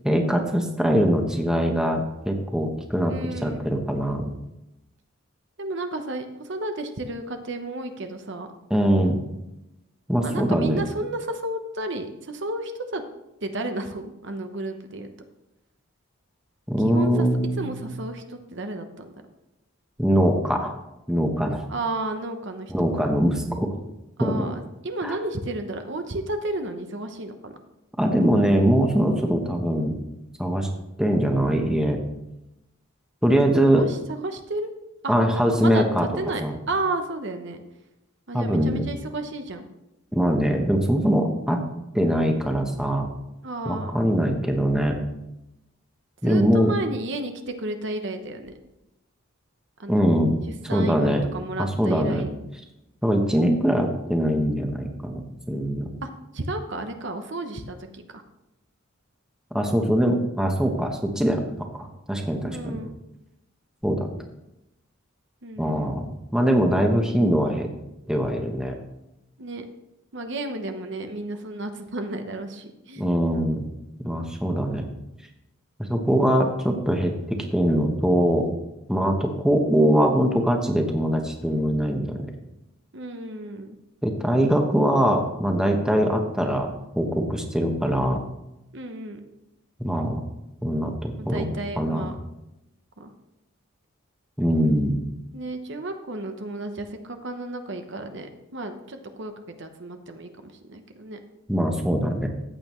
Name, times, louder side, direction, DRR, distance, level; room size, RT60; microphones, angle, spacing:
voice 1, 0.0-3.1 3.4-4.2 8.7-9.2 10.1-10.8 16.7-17.7 20.0-20.7 21.1-21.6 22.7-23.7 24.2-24.4 25.0-25.2 28.0-30.0 30.4-30.7 31.0-32.0 33.2-33.9 35.1-36.1 36.4-36.5 38.3-38.8 40.1-41.6 41.9-43.1 43.6-45.0 46.2-46.7 49.9-50.4 50.7-51.2 51.6-52.2 53.0-55.9 59.5-62.8 63.8-64.1 65.6-66.0 66.3-67.7 68.1-68.8 73.0-73.7 74.0-74.9 75.8-78.5 78.9-82.2 84.0-88.2 89.8-90.2 90.6-91.5 91.8-92.1 94.4-95.0 101.5-102.3, equal, 5° right, 2 dB, 1.0 m, -22 dB
voice 2, 3.1-3.7 5.6-8.5 10.2-13.0 13.4-15.1 16.8-17.1 17.6-19.2 21.7-23.2 24.2-27.5 33.8-34.7 35.0-35.1 35.5-37.6 38.3-39.7 43.4-44.0 46.2-48.5 49.8-50.1 50.7-52.3 56.0-58.2 62.5-63.0 65.4-65.9 69.4-69.6 70.1-73.1 82.9-83.7 88.7-89.2 91.2-92.2 93.0-93.1 95.3-101.2, right 2 dB, 55° right, 6 dB, 0.9 m, -32 dB
14.0 x 8.7 x 3.1 m, 0.91 s
head